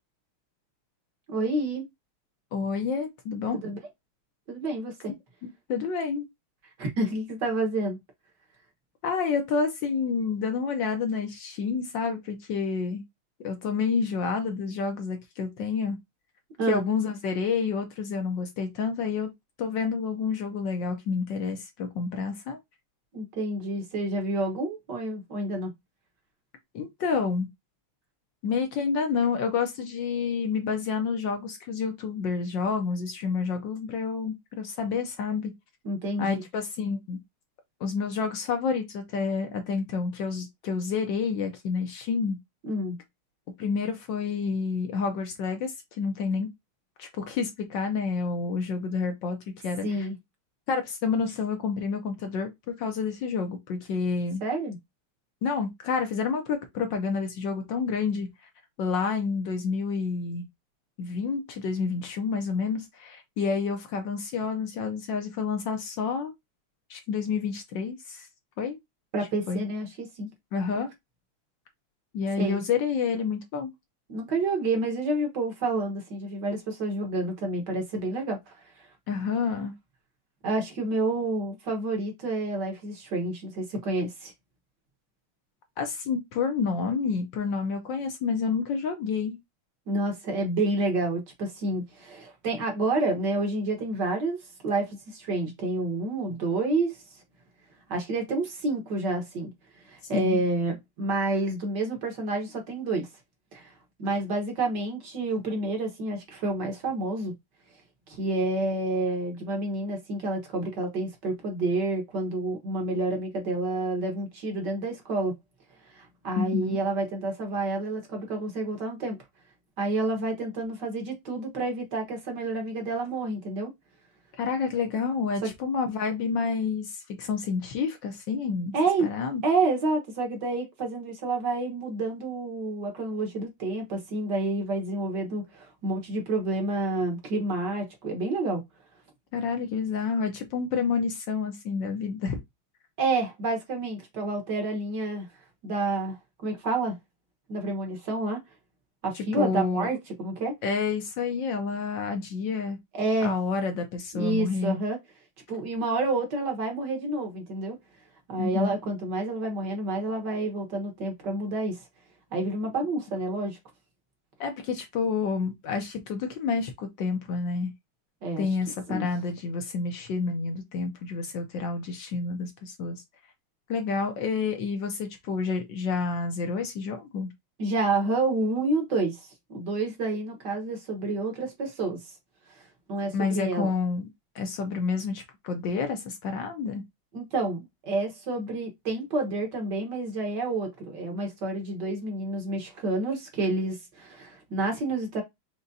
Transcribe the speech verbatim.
Oi, Oiê, tudo bom? tudo bem? Tudo bem, e você? Tudo bem. O que que você tá fazendo? Ah, eu tô assim, dando uma olhada na Steam, sabe? Porque eu tô meio enjoada dos jogos aqui que eu tenho, que Ah, alguns eu zerei, outros eu não gostei tanto, aí eu tô vendo algum jogo legal que me interesse pra eu comprar, sabe? entendi. Você já viu algum ou, ou ainda não? Então, meio que ainda não. Eu gosto de me basear nos jogos que os YouTubers jogam, os streamers jogam pra eu, pra eu saber, sabe? Aí, Entendi. tipo assim, os meus jogos favoritos até, até então, que eu, que eu zerei aqui na Steam. Hum, O primeiro foi Hogwarts Legacy, que não tem nem, tipo, o que explicar, né? É o jogo do Harry Potter, que era... sim. Cara, pra você ter uma noção, eu comprei meu computador por causa desse jogo, porque... Sério? Não, cara, fizeram uma pro- propaganda desse jogo tão grande lá em dois mil e vinte, dois mil e vinte e um, mais ou menos, e aí eu ficava ansiosa, ansiosa, ansiosa, e foi lançar só, acho que em dois mil e vinte e três, foi? Pra Acho que P C, foi. né? Acho que sim. Aham. E aí eu Sei. zerei ele, muito bom. Nunca joguei, mas eu já vi o povo falando, assim, já vi várias pessoas jogando também. Parece ser bem legal. Aham. Acho que o meu favorito é Life is Strange, não sei se você conhece. Assim, por nome, por nome eu conheço, mas eu nunca joguei. Nossa, é bem legal. Tipo assim, tem agora, né? Hoje em dia tem vários Life is Strange. Tem o um, o dois. Acho que deve ter uns cinco já, assim. Sim. É, mas do mesmo personagem só tem dois. Mas basicamente o primeiro, assim, acho que foi o mais famoso, que é de uma menina, assim, que ela descobre que ela tem superpoder quando uma melhor amiga dela leva um tiro dentro da escola. Aí Uhum. ela vai tentar salvar ela e ela descobre que ela consegue voltar no tempo. Aí ela vai tentando fazer de tudo pra evitar que essa melhor amiga dela morra, entendeu? Caraca, que legal. É Só tipo uma vibe mais ficção científica, assim, essas É, paradas. é, exato. Só que daí, fazendo isso, ela vai mudando a cronologia do tempo, assim, daí vai desenvolvendo um monte de problema climático. É bem legal. Caralho, que bizarro. É tipo um premonição, assim, da vida. É, basicamente, tipo, ela altera a linha da. Como é que fala? Da premonição lá? A fila da Tipo, morte, como que é? é isso aí, ela adia a É, hora da pessoa isso, morrer. aham. Tipo, e uma hora ou outra ela vai morrer de novo, entendeu? Aí ela, Uhum. quanto mais ela vai morrendo, mais ela vai voltando no tempo pra mudar isso. Aí vira uma bagunça, né? Lógico. É porque, tipo, acho que tudo que mexe com o tempo, né? É, acho Tem que essa sim. parada de você mexer na linha do tempo, de você alterar o destino das pessoas. Legal. E, e você, tipo, já, já zerou esse jogo? Já aham, o um e o dois. O dois daí, no caso, é sobre outras pessoas. Não é Mas sobre é ela. com. É sobre o mesmo, tipo, poder, essas paradas? Então, é sobre. Tem poder também, mas já é outro. É uma história de dois meninos mexicanos que eles nascem nos Estados Unidos.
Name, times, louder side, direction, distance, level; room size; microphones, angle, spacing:
voice 1, 1.3-1.8 3.5-3.8 4.5-5.1 6.8-8.0 16.6-16.8 23.1-25.7 35.9-36.4 42.6-43.0 49.8-50.2 54.4-54.8 69.1-70.3 72.4-72.6 74.1-78.5 80.4-84.3 89.9-94.4 94.6-97.0 97.9-99.5 99.9-103.1 103.5-103.7 104.0-107.3 108.1-115.3 116.0-119.2 119.8-123.7 125.4-125.5 128.7-129.1 129.4-138.6 143.0-145.3 145.6-147.0 147.5-148.4 149.0-150.5 152.9-153.3 154.1-155.0 155.5-157.8 158.3-161.8 162.3-163.6 168.2-168.5 168.9-169.1 177.6-179.2 179.5-182.0 182.9-183.7 187.1-195.2, right 2 dB, 55° right, 1.7 m, -29 dB
voice 2, 2.5-3.6 5.4-6.3 9.0-13.0 13.4-16.0 16.7-19.3 19.6-22.6 26.7-27.5 28.4-35.5 36.2-37.2 37.8-42.4 43.6-46.5 47.0-49.4 49.6-50.1 50.7-52.5 52.8-54.4 55.4-58.3 58.8-60.5 61.0-66.3 66.9-68.3 68.6-68.8 69.5-69.6 70.5-70.9 72.1-73.7 79.1-79.7 85.8-89.4 100.1-100.4 116.4-116.8 124.4-128.7 129.0-129.4 139.3-142.4 149.1-149.9 150.6-152.8 153.2-154.8 158.4-158.7 164.4-167.7 168.4-173.0 173.7-177.3 183.1-184.1 184.3-186.8, left 5 dB, 65° left, 1.3 m, -29 dB
5.3 x 3.0 x 2.6 m
omnidirectional pair, 2.4 m